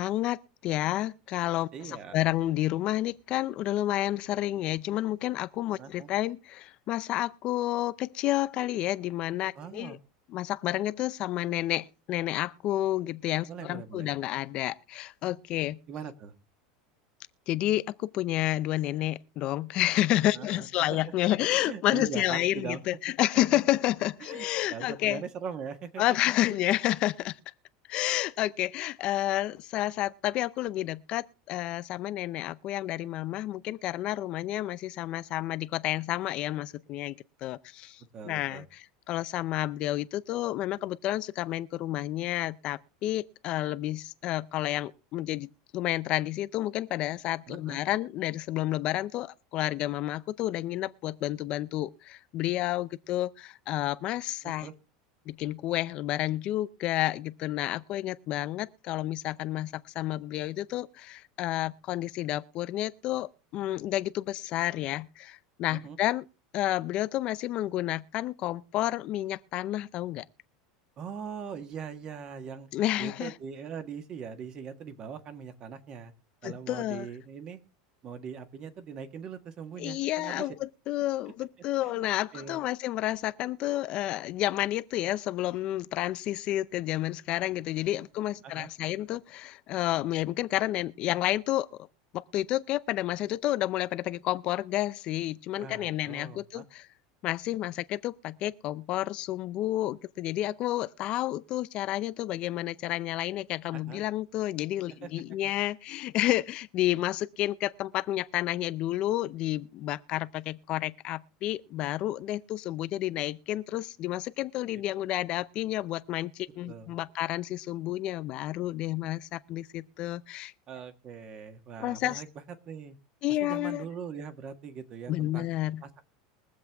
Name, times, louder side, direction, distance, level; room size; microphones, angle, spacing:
voice 1, 0.0-10.0 10.3-15.8 17.5-25.2 26.0-27.4 27.9-54.7 55.3-66.2 66.5-70.2 72.7-73.3 76.4-77.1 79.8-91.7 92.1-96.9 97.2-120.5 121.8-122.2 123.2-123.9 125.1-125.8, left 15 dB, 40° left, 0.6 m, -30 dB
voice 2, 1.7-2.2 5.8-6.1 9.5-10.0 13.5-14.1 15.9-16.3 20.3-20.7 21.7-22.8 23.5-23.6 24.2-26.2 26.4-26.6 38.1-38.7 47.5-47.8 54.4-54.7 65.7-66.0 71.0-72.7 73.0-76.1 76.4-77.6 78.0-80.5 81.8-81.9 82.3-82.6 88.4-88.7 95.6-96.6 103.7-104.0 105.0-105.1 105.4-105.5 116.6-117.0 120.7-123.0 123.4-125.5 125.8-126.1, right 7 dB, 35° right, 1.5 m, -41 dB
22.5 x 7.6 x 3.5 m
supercardioid pair, 145°, 3 cm